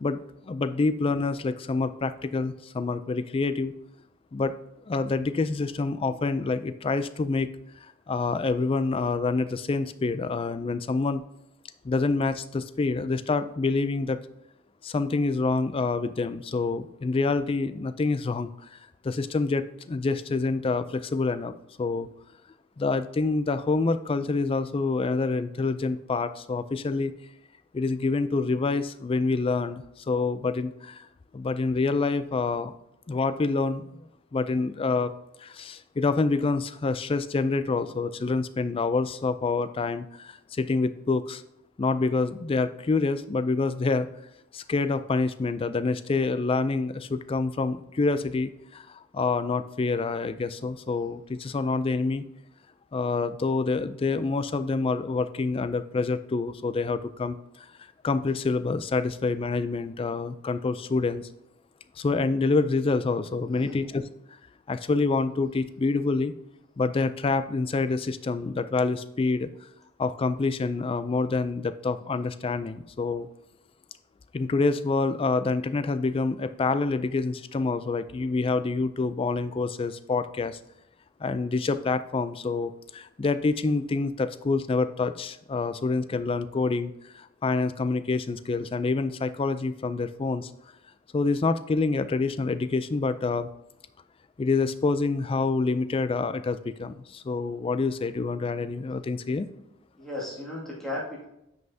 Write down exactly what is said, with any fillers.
but but deep learners, like some are practical, some are very creative. But uh, the education system often, like, it tries to make uh, everyone uh, run at the same speed, uh, and when someone doesn't match the speed, they start believing that something is wrong uh, with them. So in reality, nothing is wrong. The system just just isn't uh, flexible enough. So the I think the homework culture is also another intelligent part. So officially, it is given to revise when we learn. So but in but in real life, uh, what we learn, but in uh, it often becomes a stress generator. Also, children spend hours of our time sitting with books, not because they are curious, but because they are scared of punishment. Uh, the next day, learning should come from curiosity, uh, not fear. I guess so. So teachers are not the enemy, uh, though they, they most of them are working under pressure too. So they have to come complete syllabus, satisfy management, uh, control students, so and deliver results also. Many teachers actually want to teach beautifully, but they are trapped inside a system that values speed of completion uh, more than depth of understanding. So in today's world, uh, the internet has become a parallel education system also. Like you, we have the YouTube, online courses, podcasts, and digital platforms. So they are teaching things that schools never touch. Uh, students can learn coding, finance, communication skills, and even psychology from their phones. So this is not killing a traditional education, but uh, it is exposing how limited uh, it has become. So what do you say? Do you want to add any uh, things here? Yes, you know, the gap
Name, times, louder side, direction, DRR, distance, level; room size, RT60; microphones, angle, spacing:
voice 1, 0.0-3.7 4.3-4.5 4.9-7.5 7.8-11.2 11.8-14.2 14.8-18.8 19.0-22.1 22.8-27.1 27.7-31.1 31.3-32.8 33.1-34.1 34.3-35.1 35.4-41.4 41.8-44.1 44.5-52.2 52.9-57.4 58.0-61.3 62.0-64.0 64.7-66.3 66.8-69.5 70.0-73.3 74.3-80.6 81.2-90.5 91.1-93.5 94.4-99.5, left 3 dB, 25° left, 13 dB, 0.3 m, -27 dB
voice 2, 63.5-63.8 100.0-101.3, left 1 dB, ahead, -7 dB, 2.1 m, -35 dB
9.3 x 5.4 x 2.7 m, 0.84 s
head